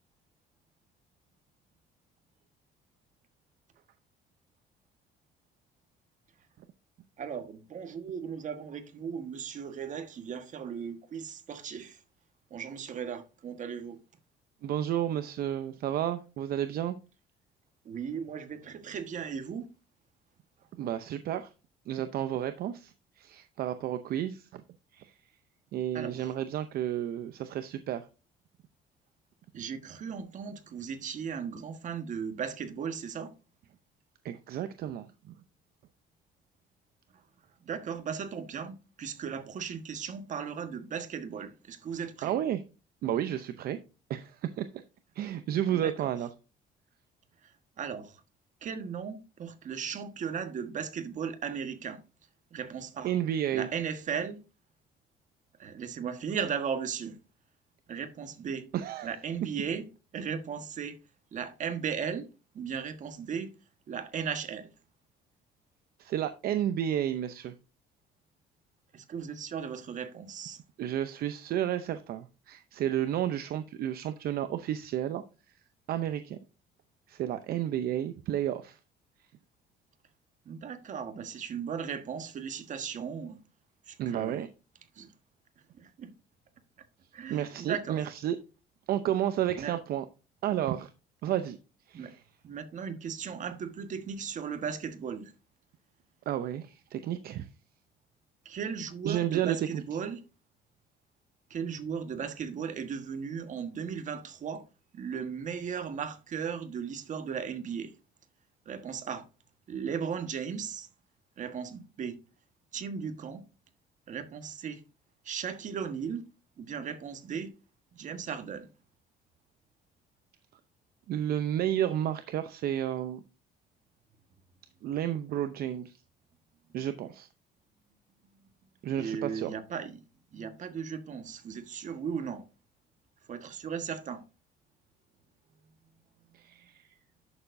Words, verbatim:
Alors, bonjour, nous avons avec nous Monsieur Reda qui vient faire le quiz sportif. Bonjour Monsieur Reda, comment allez-vous? Bonjour monsieur, ça va? Vous allez bien? Oui, moi je vais très très bien et vous? Bah super, j'attends vos réponses par rapport au quiz et Alors, j'aimerais bien que ça serait super. j'ai cru entendre que vous étiez un grand fan de basketball, c'est ça? Exactement. D'accord, bah ça tombe bien, puisque la prochaine question parlera de basketball. Est-ce que vous êtes Ah prêt? oui, bah oui, je suis prêt. Je vous attends D'accord. alors. Alors, quel nom porte le championnat de basketball américain? Réponse A, la N B A. N F L. Euh, Laissez-moi finir d'abord, monsieur. Réponse B, la N B A. Réponse C, la M B L. Ou bien réponse D, la N H L. C'est la N B A, monsieur. Est-ce que vous êtes sûr de votre réponse? Je suis sûr et certain. C'est le nom du champ- euh, championnat officiel américain. C'est la N B A Playoff. D'accord, bah c'est une bonne réponse. Félicitations. Puisque... Bah oui. Merci, D'accord. merci. On commence avec cinq Ma- points. Alors, vas-y. ma- Maintenant, une question un peu plus technique sur le basketball. Ah ouais, technique. Quel joueur J'aime de bien les techniques. basketball, quel joueur de basketball est devenu en deux mille vingt-trois le meilleur marqueur de l'histoire de la N B A? Réponse A, LeBron James. Réponse B, Tim Duncan. Réponse C, Shaquille O'Neal. Ou bien réponse D, James Harden. Le meilleur marqueur, c'est euh, LeBron James, je pense. Je ne suis pas Il n'y a sûr. pas, il y a pas de je pense. Vous êtes sûr, oui ou non? Il faut être sûr et certain.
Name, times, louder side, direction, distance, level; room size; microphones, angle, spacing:
voice 1, 7.2-12.0 12.5-14.0 17.8-19.7 25.9-26.3 29.5-33.3 37.6-42.3 45.7-46.1 47.4-47.5 47.8-48.2 48.6-52.0 52.5-53.1 53.5-54.4 55.6-57.2 57.9-58.7 59.0-59.9 60.1-61.0 61.3-62.3 62.5-63.5 63.9-64.7 68.9-70.6 80.4-83.4 83.9-84.4 84.9-85.1 85.8-86.1 87.1-88.1 89.6-89.7 91.9-92.1 92.4-95.3 98.4-100.2 101.5-104.6 104.9-107.9 108.6-109.2 109.7-110.9 111.4-112.2 112.7-113.5 114.1-114.8 115.2-116.3 116.6-117.5 117.9-118.7 129.0-130.0 130.3-132.4 133.3-134.2, right 7 dB, 50° right, 1.5 m, -36 dB
voice 2, 14.6-17.0 20.7-21.5 21.9-24.6 24.9-25.1 25.7-28.1 34.2-35.3 42.2-42.6 43.0-43.8 44.1-44.8 45.1-46.3 53.0-53.7 58.7-59.2 66.0-67.5 70.8-75.2 75.9-76.4 77.1-78.8 84.0-84.5 87.3-88.4 88.9-90.0 90.4-90.9 91.2-91.6 91.9-92.2 96.3-97.5 99.0-99.8 121.1-123.2 124.8-126.0 126.7-127.3 128.8-129.5 136.3-136.9, right 11 dB, 65° right, 0.7 m, -31 dB
11.0 x 6.9 x 2.6 m
cardioid pair, 110°, 17 cm